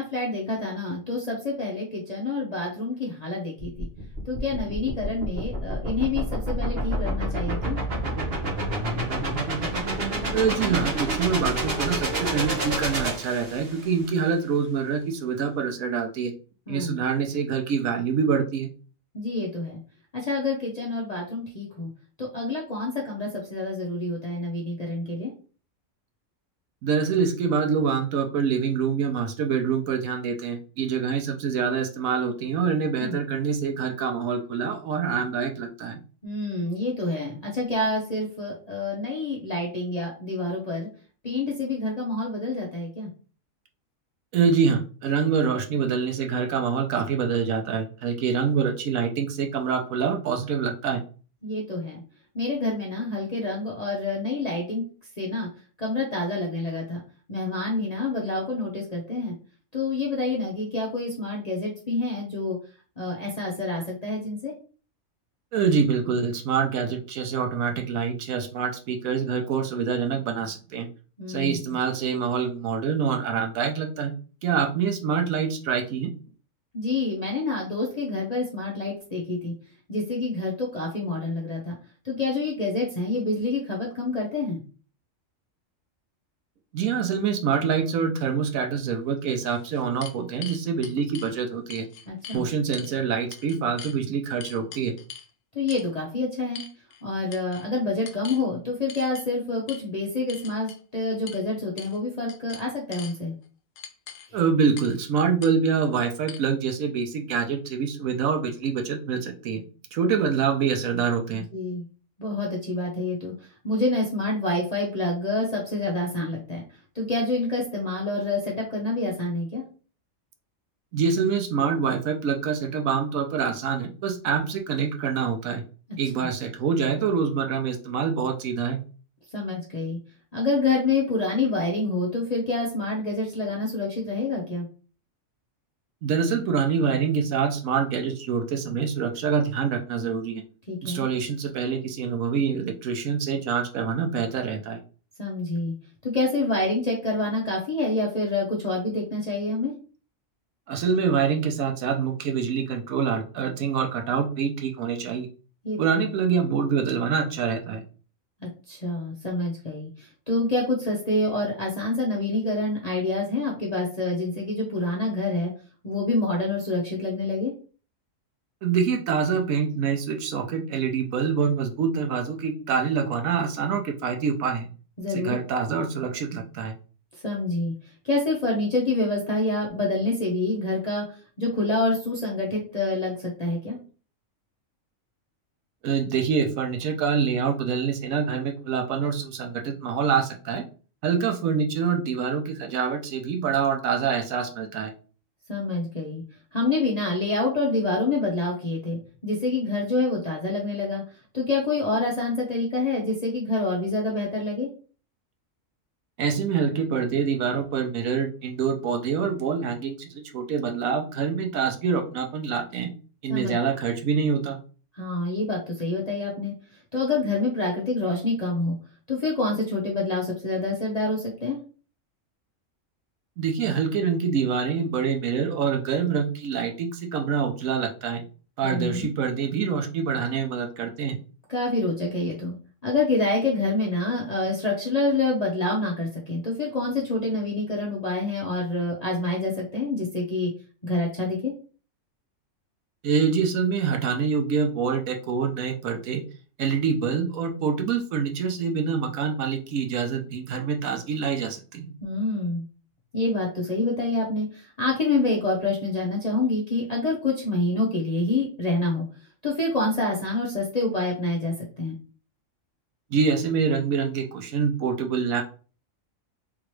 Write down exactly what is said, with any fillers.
Flat देखा था ना, तो सबसे पहले किचन और बाथरूम की हालत देखी थी। तो क्या नवीनीकरण में अ, इन्हें भी सबसे पहले ठीक रखना चाहिए था? अ, जी हाँ, किचन और बाथरूम को ना सबसे पहले ठीक करना अच्छा रहता है क्योंकि इनकी हालत रोज़मर्रा की सुविधा पर असर डालती है। इन्हें हुँ, सुधारने से घर की वैल्यू भी बढ़ती है। जी ये तो है। अच्छा, अगर किचन और बाथरूम ठीक हो, तो अगला कौन-सा कमरा सबसे ज़्यादा ज़रूरी होता है नवीनीकरण के लिए? दरअसल इसके बाद लोग आमतौर पर लिविंग रूम या मास्टर बेडरूम पर ध्यान देते हैं। ये जगहें सबसे ज़्यादा इस्तेमाल होती हैं और इन्हें हुँ, बेहतर करने से घर का माहौल खुला और आरामदायक लगता है। हुँ, ये तो है। अच्छा, क्या सिर्फ़ अ, नई लाइटिंग या दीवारों पर पेंट से भी घर का माहौल बदल जाता है क्या? अ, जी हाँ, रंग और रोशनी बदलने से घर का माहौल काफ़ी बदल जाता है। हल्के रंग और अच्छी लाइटिंग से कमरा खुला और पॉजिटिव लगता है। ये तो है। मेरे घर में ना हल्के रंग और नई लाइटिंग से ना कमरा ताज़ा लगने लगा था। मेहमान भी ना बदलाव को नोटिस करते हैं। तो ये बताइए ना कि क्या कोई स्मार्ट गैजेट्स भी हैं जो अ, ऐसा असर आ सकता है जिनसे? अ, जी बिल्कुल, स्मार्ट गैजेट जैसे ऑटोमैटिक लाइट्स या स्मार्ट स्पीकर्स घर को और सुविधाजनक बना सकते हैं। सही हुँ। इस्तेमाल से माहौल मॉडर्न और आरामदायक लगता है। क्या आपने स्मार्ट लाइट्स ट्राई की हैं? जी, मैंने ना दोस्त के घर पर स्मार्ट लाइट्स देखी थी, जिससे कि घर तो काफ़ी मॉडर्न लग रहा था। तो क्या जो ये गैजेट्स हैं, ये बिजली की खपत कम करते हैं? जी हाँ, असल में स्मार्ट लाइट्स और थर्मोस्टेट्स ज़रूरत के हिसाब से ऑन ऑफ होते हैं, जिससे बिजली की बचत होती है। अच्छा। मोशन सेंसर लाइट्स भी फालतू बिजली खर्च रोकती है। तो ये तो काफ़ी अच्छा है। और अ, अगर बजट कम हो तो फिर क्या सिर्फ़ कुछ बेसिक स्मार्ट जो गैजेट्स होते हैं वो भी फ़र्क आ सकता है उनसे? अ, बिल्कुल, स्मार्ट बल्ब या वाईफाई प्लग जैसे बेसिक गैजेट से भी सुविधा और बिजली बचत मिल सकती है। छोटे बदलाव भी असरदार होते हैं। जी, बहुत अच्छी बात है ये तो। मुझे ना स्मार्ट वाईफ़ाई प्लग सबसे ज़्यादा आसान लगता है। तो क्या जो इनका इस्तेमाल और सेटअप करना भी आसान है क्या? जी, असल में स्मार्ट वाईफाई प्लग का सेटअप आमतौर पर आसान है, बस ऐप से कनेक्ट करना होता है। एक अच्छा, बार सेट हो जाए तो रोज़मर्रा में इस्तेमाल बहुत सीधा है। समझ गई। अगर घर में पुरानी वायरिंग हो तो फिर क्या स्मार्ट गैजेट्स लगाना सुरक्षित रहेगा क्या? दरअसल पुरानी वायरिंग के साथ स्मार्ट गैजेट्स जोड़ते समय सुरक्षा का ध्यान रखना ज़रूरी है। ठीक है। इंस्टॉलेशन से पहले किसी अनुभवी इलेक्ट्रिशियन से जांच करवाना बेहतर रहता है। समझी। तो क्या सिर्फ़ वायरिंग चेक करवाना काफ़ी है या फिर अ, कुछ और भी देखना चाहिए हमें? असल में वायरिंग के साथ साथ मुख्य बिजली कंट्रोल अर्थ अर्थिंग और कटआउट भी ठीक होने चाहिए। ये तो पुराने है। प्लग या बोर्ड भी बदलवाना अच्छा रहता है। अच्छा, समझ गई। तो क्या कुछ सस्ते और आसान सा नवीनीकरण आइडियाज़ हैं आपके पास अ, जिनसे कि जो पुराना घर है, वो भी मॉडर्न और सुरक्षित लगने लगे? देखिए, ताज़ा पेंट, नए स्विच सॉकेट, एलईडी बल्ब और मजबूत दरवाजों के ताले लगवाना आसान और किफ़ायती उपाय है। इससे ज़रूर, घर ताज़ा और सुरक्षित लगता है। समझी। क्या सिर्फ़ फर्नीचर की व्यवस्था या बदलने से भी घर का जो खुला और सुसंगठित अ, लग सकता है क्या? अ, देखिए, फर्नीचर का लेआउट बदलने से ना घर में खुलापन और सुसंगठित माहौल आ सकता है। हल्का फर्नीचर और दीवारों की सजावट से भी बड़ा और ताज़ा एहसास मिलता है। समझ गई। हमने भी ना लेआउट और दीवारों में बदलाव किए थे, जिससे कि घर जो है वो ताज़ा लगने लगा। तो क्या कोई और आसान सा तरीका है जिससे कि घर और भी ज़्यादा बेहतर लगे? ऐसे में हल्के पर्दे, दीवारों पर मिरर, इंडोर पौधे और वॉल हैंगिंग जैसे छोटे बदलाव घर में ताजगी और अपनापन लाते हैं। इनमें समझ ज़्यादा खर्च भी नहीं होता। हाँ, ये बात तो सही बताई आपने। तो अगर घर में प्राकृतिक रोशनी कम हो, तो फिर कौन से छोटे बदलाव सबसे ज़्यादा असरदार हो सकते हैं? देखिए, हल्के रंग की दीवारें, बड़े मिरर और गर्म रंग की लाइटिंग से कमरा उजला लगता है। बढ़िया, पारदर्शी पर्दे भी रोशनी बढ़ाने में मदद करते हैं। काफ़ी रोचक है ये तो। अगर किराए के घर में ना अ, स्ट्रक्चरल बदलाव ना कर सकें, तो फिर कौन से छोटे नवीनीकरण उपाय हैं और अ, आजमाए जा सकते हैं, जिससे कि घर अच्छा दिखे? ए, जी, असल में हटाने योग्य वॉल डेकोर, नए पर्दे, एलईडी बल्ब और पोर्टेबल फर्नीचर से बिना मकान मालिक की इजाज़त भी घर में ताजगी लाई जा सकती है। हुँ, ये बात तो सही बताई आपने। आखिर में मैं एक और प्रश्न जानना चाहूँगी कि अगर कुछ महीनों के लिए ही रहना हो, तो फिर कौन-सा आसान और सस्ते उपाय अपनाए जा सकते हैं? जी, ऐसे में रंग बिरंगे कुशन, पोर्टेबल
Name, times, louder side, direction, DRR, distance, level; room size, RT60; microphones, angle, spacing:
voice 1, 0.0-3.9 4.2-7.8 16.7-17.0 19.1-19.8 20.1-21.9 22.2-25.3 33.0-33.2 36.2-40.9 41.2-43.1 51.4-52.0 52.3-54.8 55.2-55.5 55.8-57.0 57.3-59.3 59.7-62.6 63.0-64.5 71.2-71.6 76.7-79.5 79.9-81.7 82.0-84.6 92.1-92.4 95.5-96.6 97.0-103.3 111.3-111.8 112.2-116.6 116.9-119.6 126.2-126.3 129.3-130.0 130.3-134.7 140.7-141.1 145.2-145.7 146.0-149.7 155.6-155.8 158.4-165.5 165.8-167.5 175.0-175.4 177.2-183.8 195.5-196.2 196.5-201.0 201.3-204.7 213.3-213.6 215.0-218.8 219.1-221.6 228.6-229.1 231.5-232.5 232.8-240.5 240.8-241.5 252.0-252.6 253.1-259.0 259.4-261.9, left 2 dB, 35° left, -3 dB, 0.7 m, -27 dB
sound 1, 3.6-13.9, right 1 dB, 50° right, 1.2 m, -28 dB
voice 2, 10.3-16.3 16.7-18.7 26.8-36.0 44.3-51.0 65.5-70.9 71.3-74.2 74.4-76.1 86.7-91.9 92.3-94.9 104.3-109.6 109.9-111.5 120.9-125.6 126.0-128.8 136.0-140.4 140.8-144.8 150.7-155.3 155.8-157.8 168.6-174.7 175.1-176.7 185.8-190.7 191.0-194.9 206.2-212.9 213.2-214.6 223.4-228.2 228.6-231.2 243.0-246.2 246.6-251.9 263.1-265.4, right 6 dB, 85° right, 4 dB, 1.1 m, -25 dB
sound 2, 88.8-88.9 89.4-91.3 91.7-92.4 92.7-92.9 93.3-94.0 94.4-95.3 95.7-95.9 96.5-97.0 97.3-97.7 98.0-98.4 98.9-99.2 99.7-99.8 100.3-100.8 101.3-101.4 101.8-102.0 102.3-103.1 103.8-104.3 104.8-105.0 105.4-105.5 106.3-106.4, left 8 dB, 75° left, 0.9 m, -41 dB
3.6 x 2.9 x 3.0 m, 0.38 s
omnidirectional pair, 1.4 m